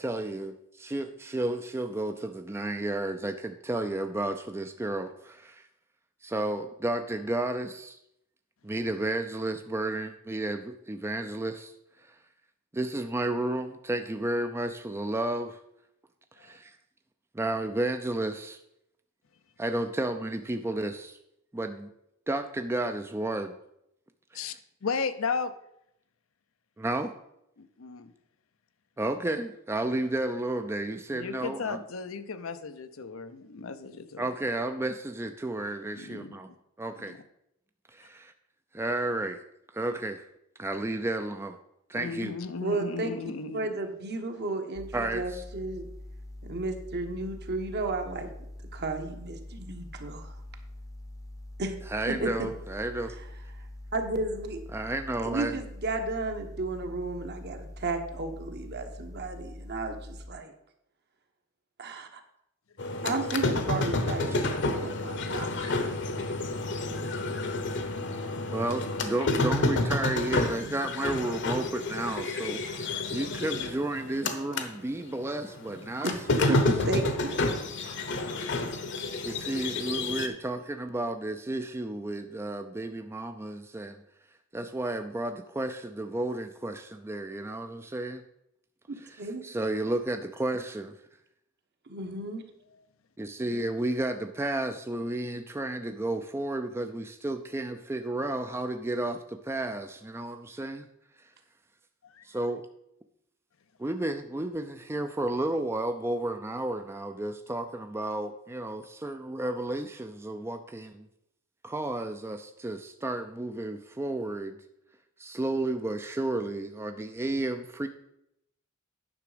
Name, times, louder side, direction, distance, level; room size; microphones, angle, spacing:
voice 1, 0.0-5.7 6.2-8.0 8.6-11.7 12.1-12.2 12.7-15.6 16.4-16.8 17.3-18.6 19.6-21.2 21.5-21.9 22.3-23.6 24.3-24.4 26.8-27.1 29.0-31.8 34.2-36.5 36.8-37.2 37.9-38.3 38.7-39.4 39.7-40.2 40.6-41.6 41.9-42.3 44.9-45.4 51.9-53.2 54.7-55.6 64.3-64.4 68.5-76.1 76.4-76.7 79.2-84.0 84.5-88.2 89.0-90.9 93.2-100.9 102.2-102.7 103.8-111.1 111.6-114.6 115.2-117.9, right 2 dB, 10° right, 0.4 m, -32 dB
voice 2, 24.8-25.5 27.6-28.1 31.1-34.3 35.9-36.3 37.1-37.2 41.9-43.7 48.2-48.3 62.8-62.9 67.6-67.7 102.0-102.2, left 5 dB, 85° left, 0.7 m, -35 dB
voice 3, 42.6-43.1 43.5-45.9 46.4-48.3 48.7-50.3 51.6-51.7 52.1-52.3 53.9-54.6 55.2-60.5 61.8-62.2 63.0-65.9 76.0-76.2 76.5-77.4 88.9-89.4 91.9-92.4, right 2 dB, 55° right, 1.2 m, -33 dB
sound 1, 44.7-60.3, left 1 dB, 15° left, 0.7 m, -44 dB
sound 2, 62.8-74.7 75.0-80.3, left 2 dB, 60° left, 1.0 m, -30 dB
9.6 x 6.1 x 5.0 m
head